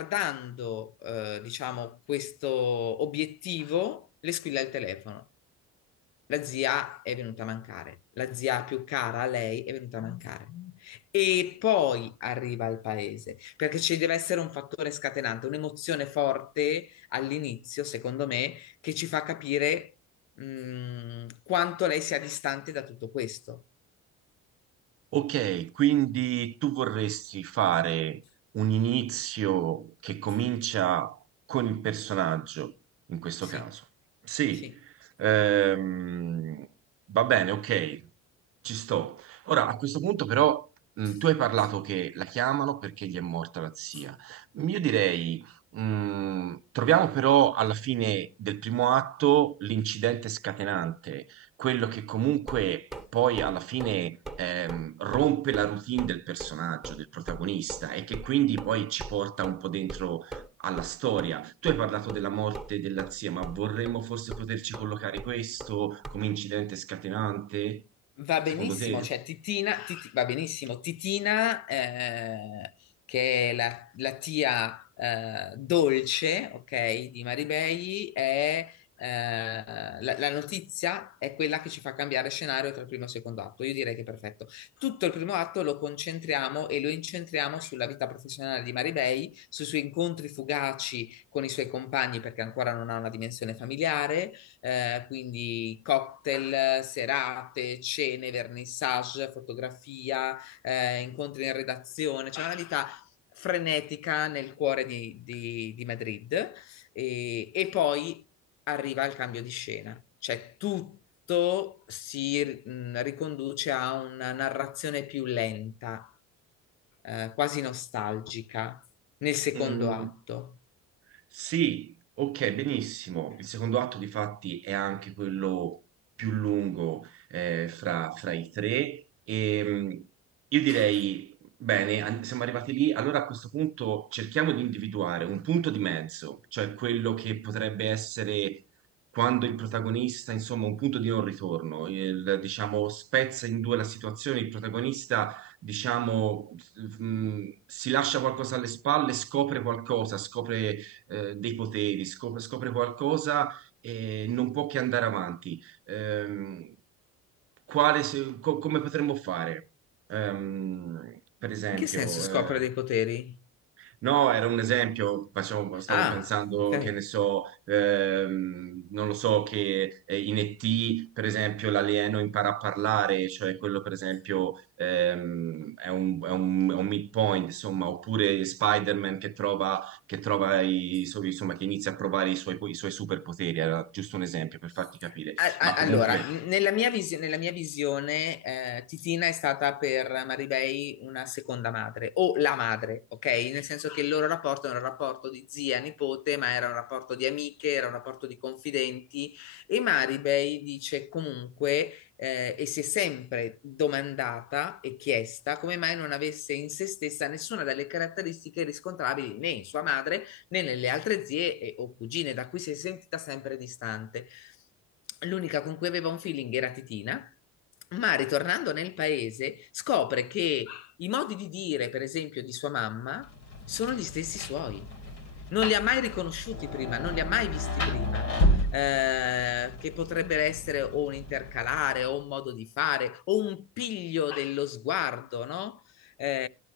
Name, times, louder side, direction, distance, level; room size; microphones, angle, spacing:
voice 1, 0.0-5.2 6.3-19.9 20.4-23.6 33.4-33.6 34.6-34.7 68.2-72.7 73.1-103.0 103.4-108.2 108.7-111.0 111.3-116.1 117.0-118.8 119.2-120.5 130.7-130.8 161.7-163.4 165.9-166.3 166.7-166.9 185.4-214.5 215.2-217.3 217.9-223.3 223.7-224.9 225.5-236.5, left 12 dB, 60° left, 0.5 m, -30 dB
voice 2, 25.1-28.2 28.5-31.2 31.5-32.7 33.1-33.8 34.2-34.9 35.2-36.7 37.1-38.0 38.6-40.7 41.0-67.8 68.6-69.1 119.5-120.1 121.3-125.8 126.2-130.1 130.5-131.3 131.6-138.6 139.1-156.8 157.7-159.6 160.1-162.6 163.8-186.2, right 12 dB, 50° right, 0.5 m, -29 dB
sound 1, 52.5-53.1 53.4-53.5 53.8-54.0 54.2-54.4 54.7-54.8 55.1-55.3 55.5-55.7 56.0-56.1 56.4-56.5 56.8-57.0 57.3-57.4 57.7-57.8 58.1-58.2 58.6-58.7 59.0-59.1 59.4-59.5 59.9-60.0 60.3-60.5 60.8-60.9 61.2-61.3 61.7-61.8 62.1-62.2 62.5-63.1 63.4-63.6 63.8-63.9 64.3-64.4 64.7-64.8 65.2-65.3 65.6-65.7 66.0-66.2, right 3 dB, ahead, 1.1 m, -39 dB
Rain, 223.2-232.3, left 1 dB, 85° left, 4.2 m, -32 dB
12.5 x 11.0 x 3.0 m
cardioid pair, 105°, 30 cm